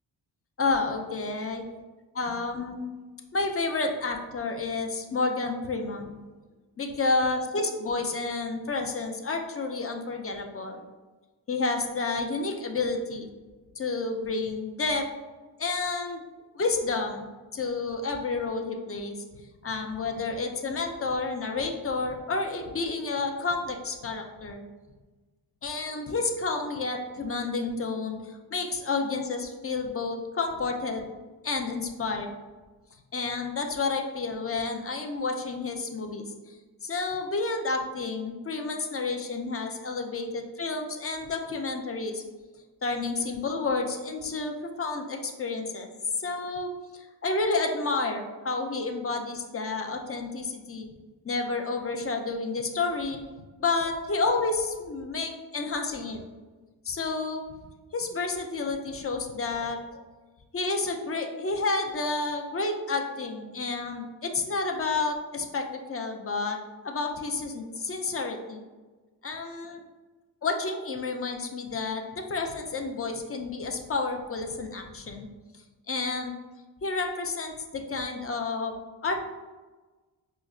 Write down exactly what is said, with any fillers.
Oh, okay. Um, my favorite actor is Morgan Freeman because his voice and presence are truly unforgettable. He has the unique ability to bring depth and wisdom to every role he plays, um, whether it's a mentor, narrator, or it being a complex character. And his calm yet commanding tone makes audiences feel both comforted and inspired. And that's what I feel when I am watching his movies. So, beyond acting, Freeman's narration has elevated films and documentaries, turning simple words into profound experiences. So, I really admire how he embodies the authenticity, never overshadowing the story, but he always make enhancing it. So, his versatility shows that he is a great he had a great acting, and it's not about a spectacle but about his sin- sincerity. Um Watching him reminds me that the presence and voice can be as powerful as an action. And he represents the kind of art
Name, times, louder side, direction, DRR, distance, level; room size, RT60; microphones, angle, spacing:
voice 1, 0.6-1.6 2.1-2.8 3.3-6.2 6.8-10.8 11.5-13.3 13.8-15.1 15.6-16.2 16.5-17.3 17.5-19.1 19.6-24.6 25.6-28.2 28.5-31.1 31.4-32.3 33.1-36.2 36.8-42.2 42.8-45.9 46.2-50.9 51.2-53.2 53.6-56.2 56.8-57.4 57.9-60.0 60.5-66.6 66.8-68.6 69.2-69.8 70.4-75.3 75.9-76.3 76.8-78.7 79.0-79.2, left 3 dB, 30° left, 3 dB, 0.4 m, -30 dB
5.0 x 2.0 x 2.3 m, 1.3 s
cardioid pair, 70°, 46 cm